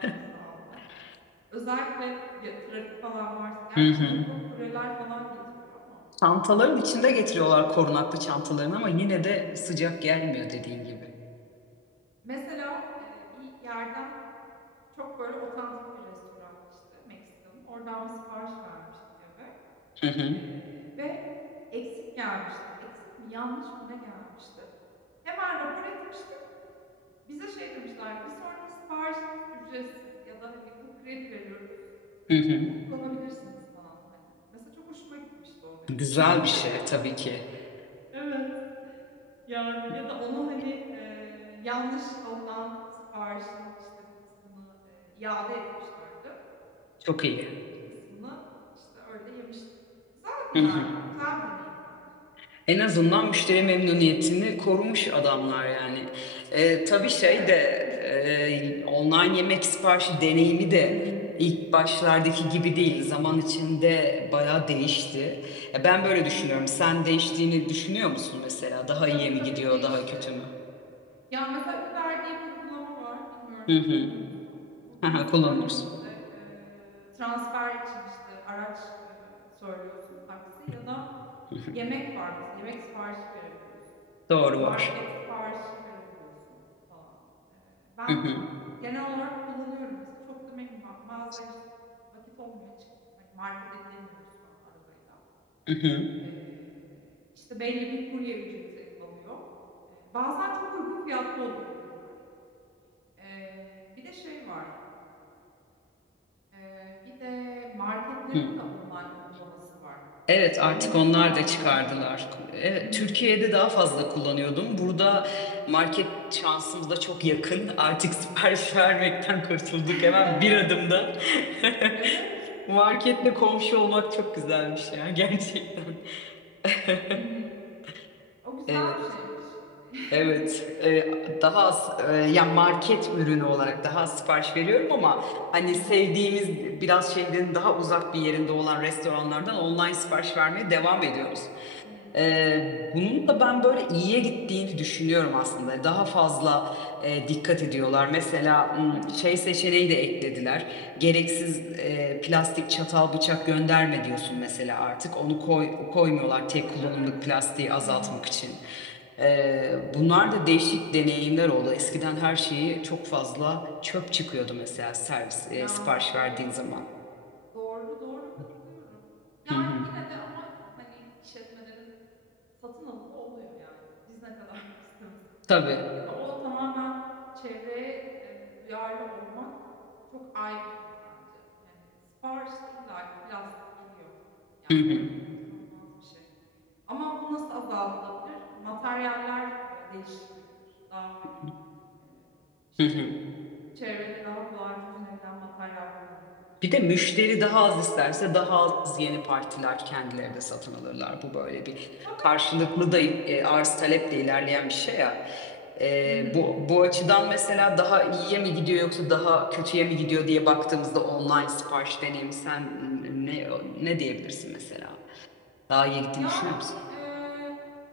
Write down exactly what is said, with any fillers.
Asla olmaz. Özellikle ya trafik falan varsa Hı gerçi hı. mikro kureler falan getiriyor ama Çantaların içinde getiriyorlar korunaklı çantalarını ama yine de sıcak gelmiyor dediğin gibi. Mesela, eee, bir yerden çok böyle otantik bir restoran, işte, Meksikalı. Oradan bir sipariş vermiştik eve, Hı hı. eee, ve eksik gelmişti. Eksik mi, yanlış mı ne gelmişti? Hemen rapor etmiştik. Bize şey demişler, "Bir sonraki siparişiniz ücretsiz ya da, hani, full kredi veriyoruz, Hı hı. bunu kullanabilirsiniz." falan, hani. Mesela çok hoşuma gitmişti o benim. Güzel bir şey tabii ki. Evet. Yani ya da onu, hani, eee, yanlış alınan siparişin, işte, bir kısmını, eee, iade etmişlerdi. Çok iyi. Bir kısmını, işte, öyle yemiştik. Güzel Hı hı. günlerdi, güzel deneyimler. En azından müşteri memnuniyetini korumuş adamlar yani. Eee, tabii şey de, Evet. eee, online yemek siparişi deneyimi de ilk başlardaki gibi değil. Zaman içinde bayağı değişti. Ya, ben böyle düşünüyorum. Sen değiştiğini düşünüyor musun mesela? Daha Tabii, iyiye mi tabii gidiyor, daha kötü değişti. mü? Ya, mesela Uber diye bir uygulama var. Bilmiyorum Hı hı. kullanıyor musun? Bu Hı hı, insanların, kullanırız. işte, eee, transfer için, işte, araç, eee, söylüyorsun, taksi ya da Hı hı. yemek var mesela, yemek siparişi verebiliyorsun. Doğru, var. Market siparişi verebiliyorsun falan. Eee, Hı ben hı. genel olarak kullanıyorum mesela. Çok da memnunum. Ba bazen, işte, vakit olmuyor, çık hani, markete gidemiyoruz falan arabayla. Hı hı. Eee, işte, belli bir kurye ücreti alıyor. Eee, bazen çok uygun fiyatlı oluyor bunlar. Eee, bir de şey var, eee, bir de marketlerin de Hı. online uygulaması var. Evet, artık Onu onlar da kullanmıyorum. çıkardılar. Evet, Türkiye'de daha fazla kullanıyordum. Burada market şansımıza çok yakın. Artık sipariş vermekten kurtulduk hemen bir adımda. Evet. Marketle komşu olmak çok güzelmiş ya gerçekten. Hı hı. O güzel bir Evet. şeymiş. Evet, eee, daha az, eee, ya, market ürünü olarak daha az sipariş veriyorum ama, hani, Hı hı. sevdiğimiz, biraz şehrin daha uzak bir yerinde olan restoranlardan online sipariş vermeye devam ediyoruz. Hımm. Eee, bunun da ben böyle iyiye gittiğini düşünüyorum aslında. Daha fazla, eee, dikkat ediyorlar. Mesela, Hı ımm, hı. şey seçeneği de eklediler. Gereksiz, eee, plastik çatal, bıçak gönderme diyorsun mesela artık. Onu koy koymuyorlar tek kullanımlık Evet. plastiği Hı hı. azaltmak için. Eee, bunlar da değişik deneyimler oldu. Eskiden her şeyi çok fazla çöp çıkıyordu mesela servis eee, Ya, sipariş verdiğin zaman. doğru, doğru katılıyorum. Hı Yani, hı. yine de ama, hani, işletmelerin satın alıp oluyor yani. Biz ne kadar istemesek de. Tabii. Ya da o tamamen çevreye, eee, duyarlı olmak çok ayrı bir konu bence. Yani, siparişte illaki plastik geliyor. Hı Yani, hı. kaçınılmaz bir şey. Ama bu nasıl azaltılabilir? Materyaller, eee, değiştirilebilir. Daha, hani, eee, Hı işte, hı. çevrede daha kolay çözünebilen materyaller Bir kullanılabilir. de müşteri daha az isterse daha az yeni partiler kendileri de satın alırlar. Bu böyle bir Tabii. karşılıklı da, eee, arz taleple ilerleyen bir şey ya. Hı Eee, hı. bu bu açıdan mesela daha iyiye mi gidiyor yoksa daha kötüye mi gidiyor diye baktığımızda online sipariş deneyimi sen n ne ne diyebilirsin mesela? Daha iyiye gittiğini düşünüyor musun? Yani, eee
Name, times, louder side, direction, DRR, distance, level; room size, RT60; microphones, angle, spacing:
voice 1, 0.1-0.8 1.5-6.0 7.1-7.2 12.2-14.1 15.0-16.6 16.9-17.2 17.4-18.9 19.2-19.5 20.3-21.2 21.7-21.9 22.2-22.6 23.2-24.7 25.2-26.2 27.3-28.6 28.9-31.7 32.6-34.2 34.5-34.6 34.9-37.0 37.5-37.7 38.1-38.5 38.8-39.0 39.5-42.8 43.1-43.9 44.4-46.3 47.3-47.4 48.1-48.4 48.8-49.6 50.2-52.0 57.0-57.5 57.8-57.9 60.9-61.3 66.2-66.6 69.1-70.3 71.3-74.5 74.8-80.0 80.3-81.0 81.7-83.8 84.6-85.0 85.3-86.6 86.9-87.2 87.5-88.2 88.7-91.6 92.4-92.7 93.2-93.5 93.9-95.2 96.2-97.1 97.4-99.4 99.9-102.2 103.2-104.7 106.5-110.0 110.7-111.8 112.8-113.2 119.9-120.5 121.9-122.3 127.1-127.5 128.4-129.6 129.8-130.5 135.6-135.9 141.8-142.1 148.9-149.4 156.6-157.1 157.8-158.2 165.5-166.5 167.5-168.3 168.6-169.1 169.4-171.9 172.6-173.8 174.1-174.6 175.0-175.1 176.0-177.0 177.4-179.5 180.1-181.9 182.2-183.4 183.8-184.1 184.6-185.1 185.5-186.2 186.9-190.4 190.9-191.5 192.0-192.2 192.9-193.0 193.8-196.3 202.0-202.3 202.9-203.2 206.0-206.5 216.2-217.5, right 1 dB, 70° right, -3 dB, 1.3 m, -37 dB
voice 2, 0.8-1.1 3.8-4.3 6.2-11.0 20.0-20.4 32.3-32.7 35.9-37.4 47.0-47.5 50.5-50.9 52.7-61.0 61.4-70.5 73.7-74.1 75.0-75.8 81.5-81.8 84.3-84.9 88.1-88.4 95.7-96.1 108.3-108.5 110.3-112.3 112.5-122.2 122.7-126.3 126.6-127.2 127.9-128.0 128.7-128.9 130.1-130.4 130.8-141.8 142.1-166.8 169.5-169.8 175.5-175.8 184.7-185.1 192.8-193.1 196.6-201.9 202.2-215.3 215.7-216.6, left 5 dB, 85° left, 10 dB, 0.4 m, -24 dB
15.0 x 7.1 x 2.3 m, 2.9 s
head